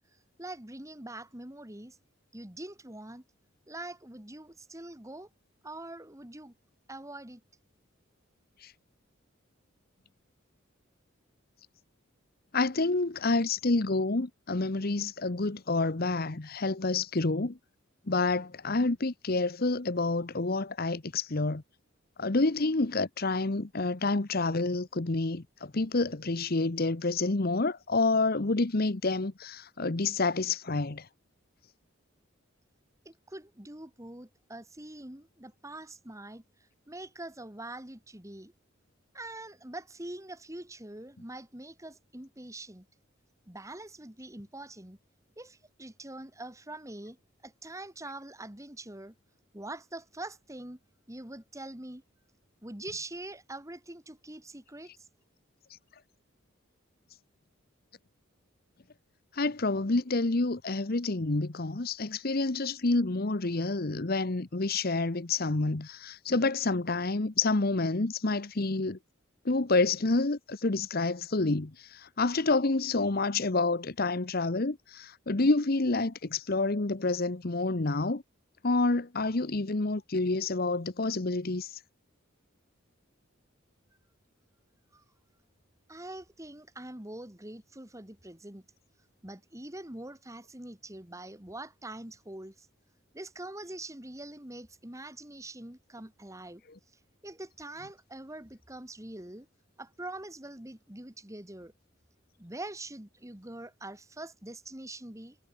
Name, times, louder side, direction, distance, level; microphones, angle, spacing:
voice 1, 0.1-2.0 2.3-3.2 3.7-5.3 5.6-6.5 6.9-7.4 33.1-36.4 36.9-38.5 39.1-42.9 43.5-45.0 45.4-47.2 47.4-49.2 49.5-50.8 51.1-52.0 52.6-55.1 84.9-85.0 85.9-88.6 89.2-92.7 93.1-96.6 96.9-99.5 99.8-101.7 102.4-105.4, right 1 dB, 15° right, 2.3 m, -44 dB
voice 2, 12.5-17.6 18.1-21.6 22.2-31.1 59.3-69.0 69.4-78.2 78.6-81.7, left 3 dB, 50° left, 1.0 m, -28 dB
head